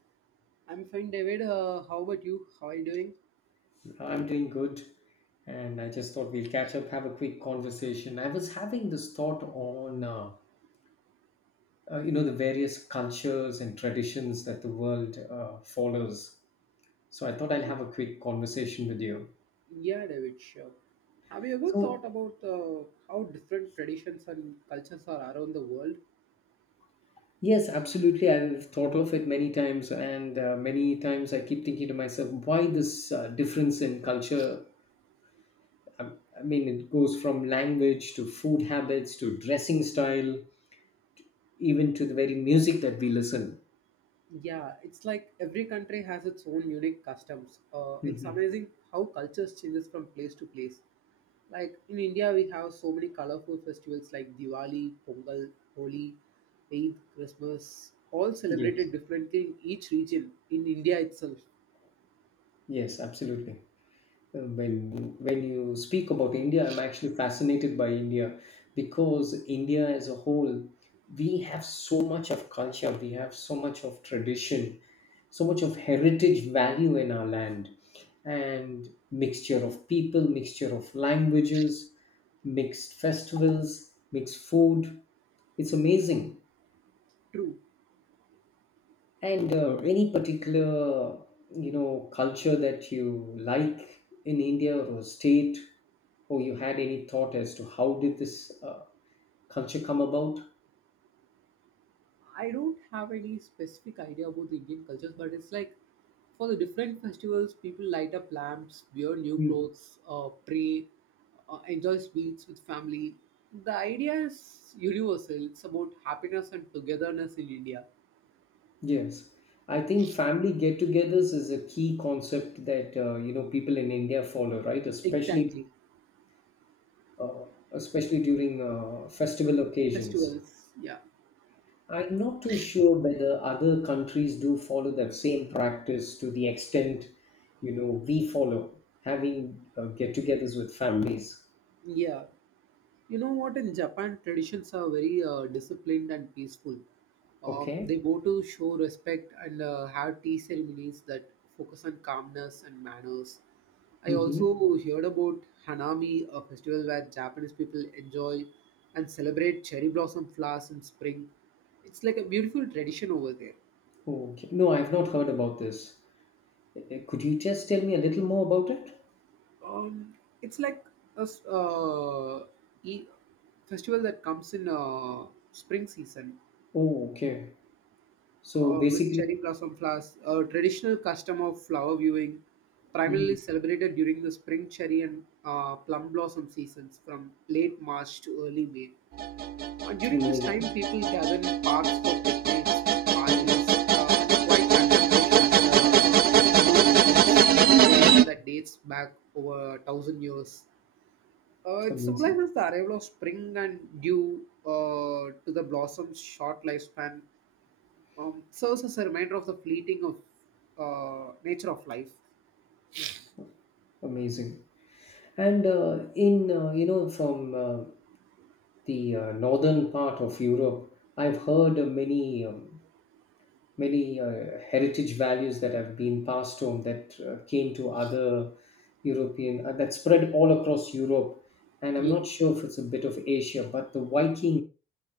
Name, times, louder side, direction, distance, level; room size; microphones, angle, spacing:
voice 1, 0.7-3.1 17.4-17.8 19.7-20.7 21.3-26.0 34.4-34.5 44.3-44.8 45.0-47.5 47.7-48.7 48.9-50.7 51.5-55.5 55.8-56.1 56.7-61.4 66.7-66.8 81.5-81.6 87.3-87.5 102.3-103.7 104.0-105.7 106.4-109.7 110.1-110.9 111.5-113.1 113.5-114.4 114.7-117.8 125.0-125.6 129.9-130.4 130.8-131.0 132.5-132.7 141.8-142.3 143.1-146.8 147.4-151.2 151.6-153.4 154.0-155.4 155.7-158.4 158.9-161.3 162.0-163.5 169.6-170.1 170.4-170.8 171.2-172.5 172.8-173.1 173.7-175.3 175.7-176.4 178.6-182.4 182.9-188.9 189.8-192.7 193.1-196.3 196.5-197.4 197.7-199.1 199.3-200.6 201.6-207.2 208.2-210.2 210.8-212.1 212.9-213.3 232.0-232.2, right 10 dB, 85° right, 0.7 m, -32 dB
voice 2, 3.8-4.9 5.5-10.3 11.9-16.3 17.1-19.3 21.7-22.0 27.4-34.6 36.0-40.5 41.6-43.5 48.0-48.3 58.5-58.7 62.7-63.6 64.3-70.7 71.1-74.7 75.3-81.9 82.4-83.8 84.1-85.0 85.6-86.4 89.2-91.2 91.5-94.0 94.2-95.7 96.3-98.8 99.5-100.4 109.4-109.6 118.8-119.2 119.7-125.5 127.2-130.2 131.9-137.1 137.6-138.8 139.0-141.4 147.5-147.9 154.1-154.5 164.1-165.9 166.7-169.0 176.7-177.5 178.4-179.2 183.1-183.3 190.1-190.7 193.3-193.5 198.0-198.2 201.9-202.1 214.0-214.6 215.0-217.9 218.9-220.9 221.2-222.7 223.8-228.5 229.0-231.4 231.8-234.6, left 4 dB, 30° left, 1.4 m, -28 dB
sound 1, 189.2-198.2, right 11 dB, 50° right, 0.4 m, -21 dB
9.7 x 4.7 x 3.6 m
cardioid pair, 90°, 20 cm